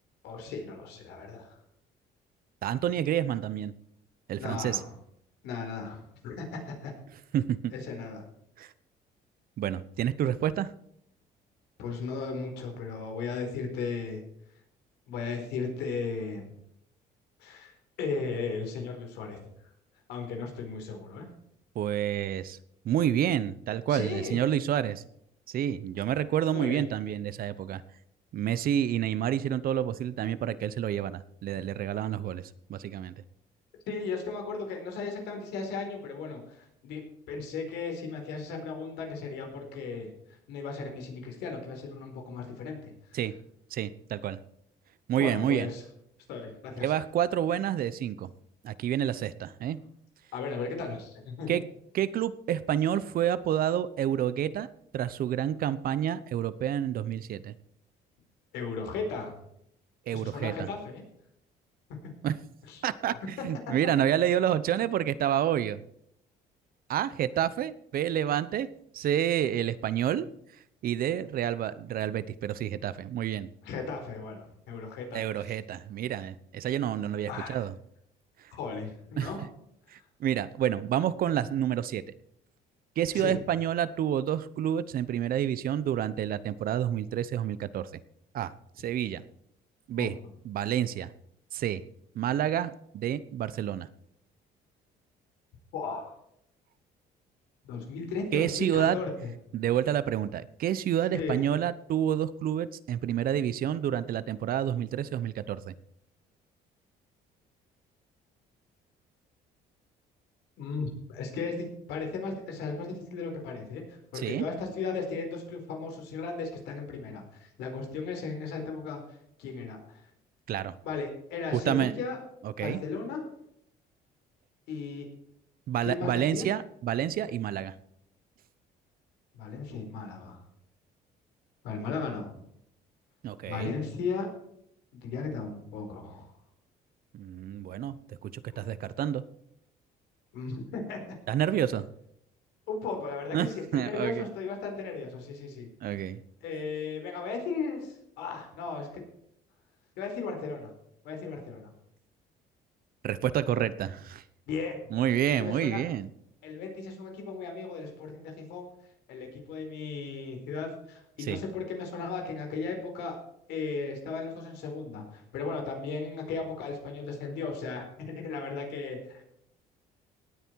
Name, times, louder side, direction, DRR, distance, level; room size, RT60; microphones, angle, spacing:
voice 1, 0.2-1.5 4.4-4.9 5.4-6.9 7.7-8.2 11.8-14.2 15.1-16.5 17.4-17.7 18.0-19.4 20.1-21.3 23.9-24.4 26.5-26.9 33.9-37.0 37.3-40.1 40.5-43.2 45.2-45.8 46.3-46.9 50.3-51.6 58.5-59.3 60.1-61.0 62.6-62.8 63.4-63.5 73.6-75.5 77.3-77.6 78.5-79.4 83.1-83.4 90.0-90.3 95.7-96.1 97.6-99.3 101.1-101.5 110.6-119.0 119.4-120.0 120.8-122.2 122.6-123.2 124.7-125.1 125.8-126.5 129.3-130.4 131.6-132.3 133.4-134.3 135.0-136.3 138.5-138.7 140.3-141.0 142.7-145.7 146.4-149.0 150.0-150.7 151.0-151.7 154.5-154.9 155.4-155.8 156.4-158.7 159.1-163.2 163.5-169.2, left 4 dB, 85° left, 3 dB, 4.5 m, -36 dB
voice 2, 2.6-3.7 4.3-4.8 7.3-7.7 8.6-8.7 9.6-10.7 21.7-22.6 22.8-25.0 25.5-27.8 28.3-32.4 32.7-33.1 43.1-43.3 43.7-44.4 45.1-45.7 46.8-48.3 48.6-49.8 51.5-51.6 51.9-54.7 54.9-57.5 60.1-60.7 62.2-62.4 62.8-63.1 63.4-65.8 66.9-68.7 68.9-70.3 70.8-73.5 75.1-77.7 79.2-79.3 79.9-82.0 83.0-87.9 88.3-88.5 88.8-89.2 89.9-90.1 90.4-91.1 91.5-91.8 92.1-93.9 98.3-99.0 99.5-105.7 114.1-114.5 120.5-120.7 121.5-121.9 122.4-122.8 125.7-127.7 133.2-133.7 137.1-138.0 138.2-139.2 141.3-141.9 143.3-144.3 145.8-146.2 153.0-154.2 154.9-156.1 161.3-161.4, right 10 dB, 60° right, 16 dB, 0.9 m, -29 dB
18.0 x 9.3 x 4.7 m, 0.74 s
cardioid pair, 110°, 17 cm